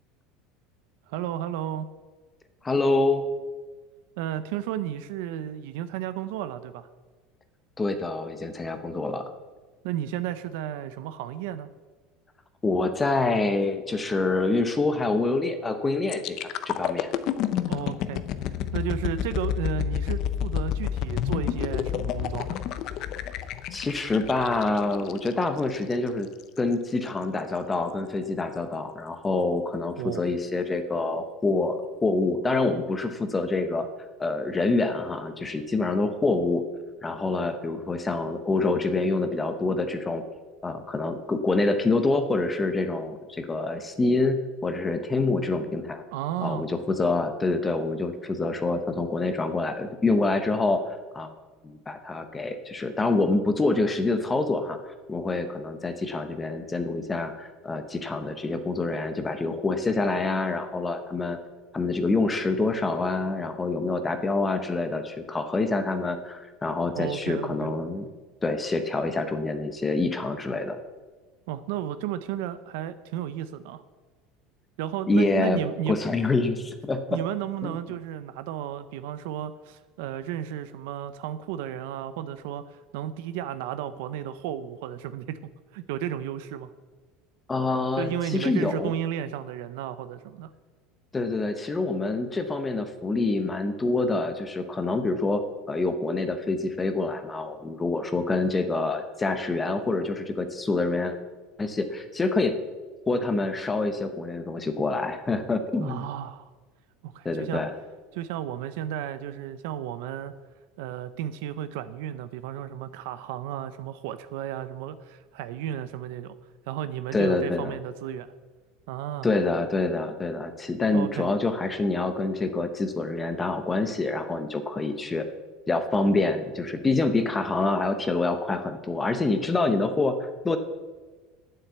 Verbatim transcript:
h e l l o h e l l o Hello，呃，听说你是已经参加工作了，对吧？对的，我已经参加工作了。那你现在是在什么行业呢？我在就是运输还有物流链呃供应链这方这方面。OK，那就是这个呃，你是负责具体做一些什么工作呢？其实吧，我觉得大部分时间就是跟机场打交道，跟飞机打交道，然后可能负责一哦些这个货货物。当然，我们不是负责这个呃人员哈，就是基本上都是货物。然后呢，比如说像欧洲这边用的比较多的这种呃，可能国国内的拼多多或者是这种这个西音或者是天幕这种平台啊，我们就负哦责，对对对，我们就负责说他从国内转过来运过来之后啊。把它给就是，当然我们不做这个实际的操作哈，我们会可能在机场这边监督一下，呃，机场的这些工作人员就把这个货卸下来呀，然后了他们他们的这个用时多少啊，然后有没有达标啊之类的去考核一下他们，然后再，OK 去可 OK，能对协调一下中间的一些异常之类的。哦，那我这么听着还挺有意思的啊。然后那那也你你不算有意思。你们能不能就是拿到，比方说，呃，认识什么仓库的人啊，或者说能低价拿到国内的货物或者什么这种，有这种优势吗？就呃，因为你们其实认识供应有，链上的人呐、或者什么的。对对对，其实我们这方面的福利蛮多的，就是可能比如说，呃，有国内的飞机飞过来嘛，我们如果说跟这个驾驶员或者就是这个机组的人员关系，其实可以托他们捎一些国内的东西过来。啊，OK，对对对，就像就像我们现在就是像我们呃定期会转运的，比方说什么卡航啊、什么火车呀、什么海运啊、什么这种，然后你们就对的，有这方面对的。的资源啊对的，对的，对的，其但主要，OK，就还是你要跟这个机组人员打好关系，然后你就可以去比较方便，就是毕竟比卡航啊还有铁路要快很多，而且你知道你的货落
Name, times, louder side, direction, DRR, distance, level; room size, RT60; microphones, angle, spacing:
voice 1, 1.1-1.9 4.2-6.9 9.8-11.7 17.6-18.2 18.7-22.6 30.0-30.2 46.1-46.7 66.9-67.7 71.5-73.8 74.8-76.0 77.1-85.4 85.7-86.7 88.0-90.5 105.8-106.5 107.0-107.6 108.1-110.3 110.8-116.3 116.7-118.3 118.9-119.3 120.9-121.3, right 11 dB, 75° right, 12 dB, 0.6 m, -33 dB
voice 2, 2.6-3.2 7.8-9.2 12.6-17.1 23.7-26.3 26.6-33.9 34.2-36.6 37.0-40.2 40.6-46.0 46.4-51.3 51.6-61.4 61.7-68.1 68.4-70.8 75.1-75.6 75.9-77.2 77.6-77.8 87.5-88.9 91.1-101.1 101.6-102.5 103.1-106.0 107.2-107.7 117.1-117.8 119.2-125.3 125.7-130.6, left 3 dB, 15° left, 8 dB, 0.8 m, -26 dB
sound 1, 16.1-25.9 26.4-26.6, left 10 dB, 50° left, 0.7 m, -29 dB
9.2 x 7.8 x 8.0 m, 1.3 s
supercardioid pair, 145°, 0 cm